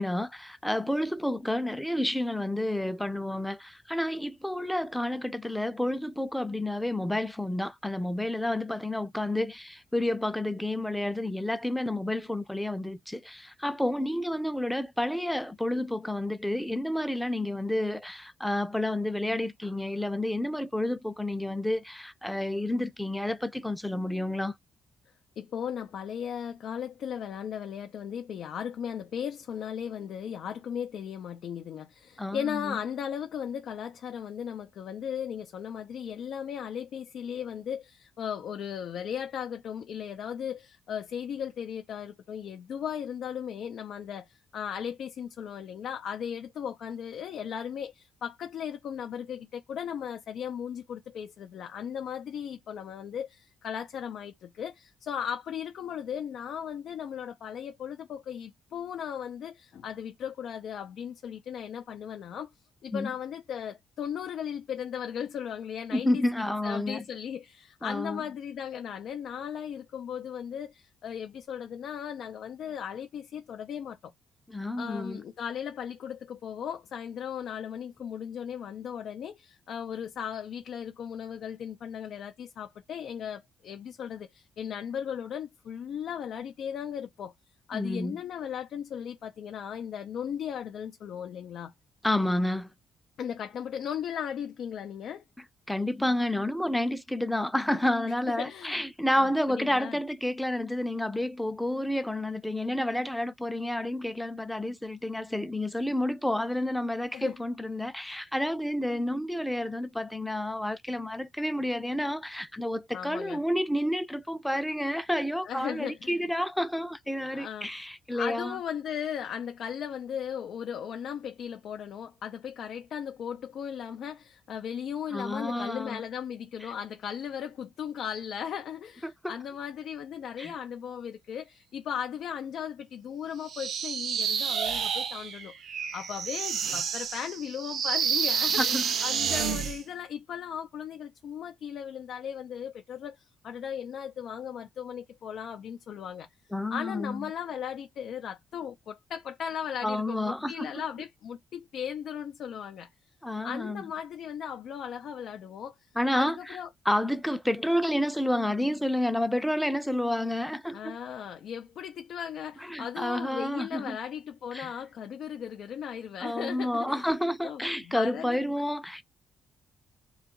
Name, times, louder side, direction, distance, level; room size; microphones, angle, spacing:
voice 1, 0.0-24.5 32.2-32.8 62.9-63.1 65.9-67.0 67.8-68.2 74.5-75.2 87.7-88.2 92.0-92.7 95.7-118.6 125.1-126.0 129.0-129.1 130.4-130.5 138.6-138.9 146.5-147.3 149.8-150.8 153.2-153.8 156.0-156.6 156.9-161.0 162.7-164.0 164.5-164.7 166.2-169.0, left 1 dB, 5° left, 0.5 m, -30 dB
voice 2, 25.4-62.5 62.8-66.2 66.6-74.1 74.8-87.3 87.7-91.7 93.2-95.2 98.3-98.9 99.2-100.0 107.1-107.4 112.9-113.4 115.4-116.2 117.2-117.7 118.1-135.5 135.9-143.2 143.4-146.3 146.7-152.9 153.4-155.8 156.1-156.7 160.7-167.1 167.4-168.4, left 8 dB, 70° left, 0.4 m, -37 dB
sound 1, 133.5-139.8, right 7 dB, 65° right, 0.6 m, -29 dB
2.7 x 2.4 x 3.6 m
cardioid pair, 90°, 0 cm